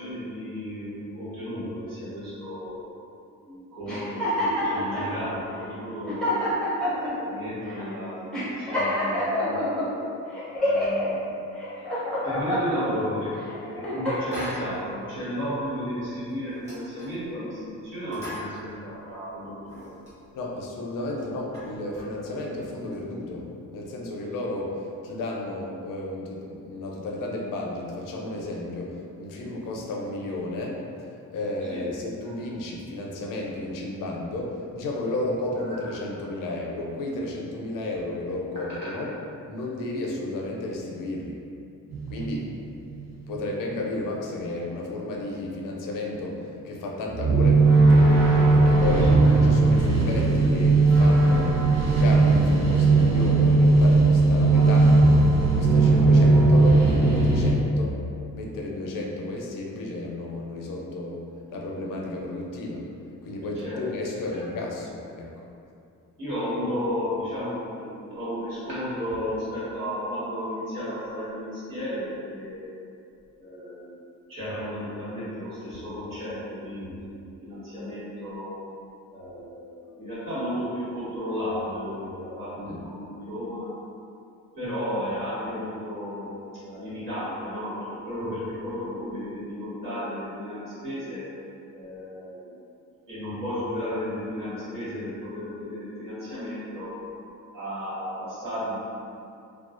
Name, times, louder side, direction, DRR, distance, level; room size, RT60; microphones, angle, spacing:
voice 1, 0.0-2.9 3.3-6.3 6.9-10.0 10.6-11.3 12.2-19.8 31.7-31.8 32.2-32.3 35.6-35.8 38.8-38.9 49.1-49.4 63.4-63.8 66.2-72.7 73.4-74.0 74.3-78.5 79.1-83.7 84.5-91.3 91.7-92.6 93.1-97.0 97.5-98.8, equal, 90° right, -12 dB, 1.4 m, -33 dB
sound 1, 3.9-5.1 5.7-5.8 6.1-7.1 7.7-7.9 8.3-9.9 10.3-11.1 11.6-12.8 13.4-14.4, left 1 dB, 5° left, 0.5 m, -27 dB
sound 2, 14.3-15.0 15.2-15.3 15.8-16.0 16.3-17.4 17.9-19.1 19.4-20.2 20.7-20.8 21.0-21.8 22.5-23.3, equal, 20° right, 0.8 m, -40 dB
voice 2, 20.3-30.8 31.3-39.1 39.5-41.4 42.1-42.5 43.3-49.2 49.4-51.6 51.8-55.0 55.5-58.0 58.3-61.2 61.5-62.9 63.2-65.3 82.6-82.8, left 2 dB, 80° left, -1 dB, 0.5 m, -32 dB
Somethings Coming - Atmosphere - by Dom Almond, 41.9-43.2 47.1-57.5, right 3 dB, 70° right, 0.5 m, -18 dB
2.3 x 2.3 x 2.4 m, 2.6 s
wide cardioid pair, 170°, 32 cm